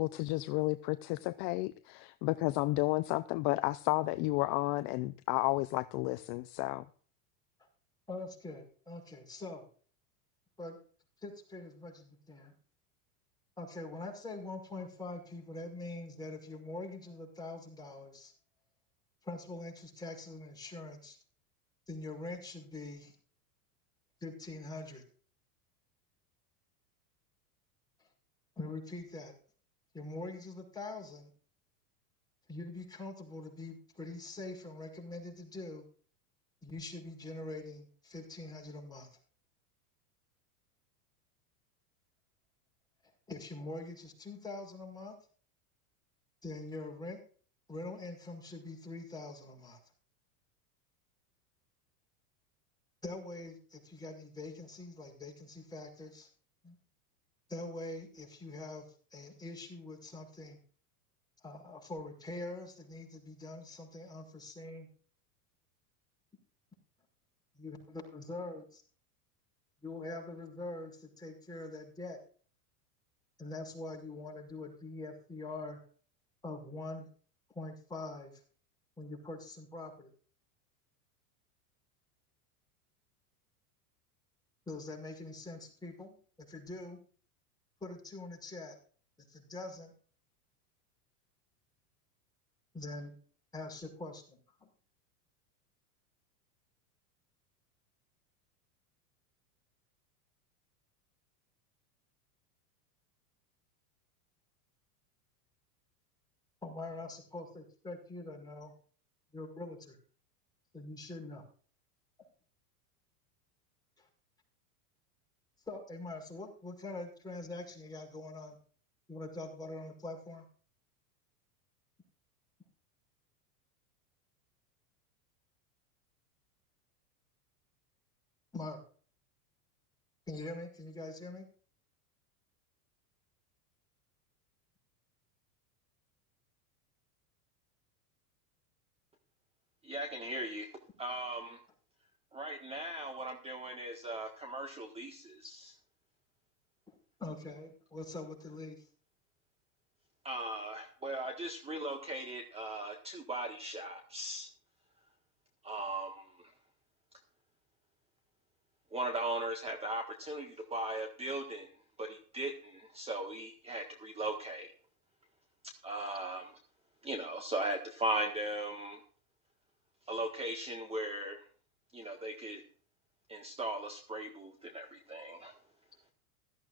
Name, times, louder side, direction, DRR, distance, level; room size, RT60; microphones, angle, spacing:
voice 1, 0.0-6.8, left 20 dB, 45° left, 13 dB, 0.6 m, -32 dB
voice 2, 8.1-9.6 10.6-10.8 11.2-12.5 13.6-18.3 19.2-21.2 21.9-23.1 24.2-25.0 28.0-28.1 28.6-29.3 29.9-31.3 32.5-35.9 36.6-39.1 43.3-45.2 46.4-47.2 47.7-49.8 53.0-56.3 56.6-56.7 57.5-60.6 61.4-64.9 67.6-68.8 69.8-72.2 73.4-75.8 76.4-77.1 77.5-78.4 79.0-80.1 84.7-87.0 87.8-88.8 89.3-89.9 92.7-93.1 93.5-94.7 106.6-108.7 109.3-110.0 110.7-111.4 114.0-114.1 115.7-118.6 119.1-120.5 128.5-128.8 130.3-131.5 147.2-148.9, left 2 dB, 10° left, 0 dB, 5.5 m, -44 dB
voice 3, 139.8-140.7 141.0-141.6 142.3-145.7 150.2-154.5 155.6-156.3 158.9-161.7 162.0-164.7 165.8-166.4 167.0-169.0 170.1-171.4 171.9-172.6 173.3-175.5, right 1 dB, 15° right, 4 dB, 1.6 m, -38 dB
16.5 x 14.0 x 2.5 m, 0.43 s
hypercardioid pair, 115°, 46 cm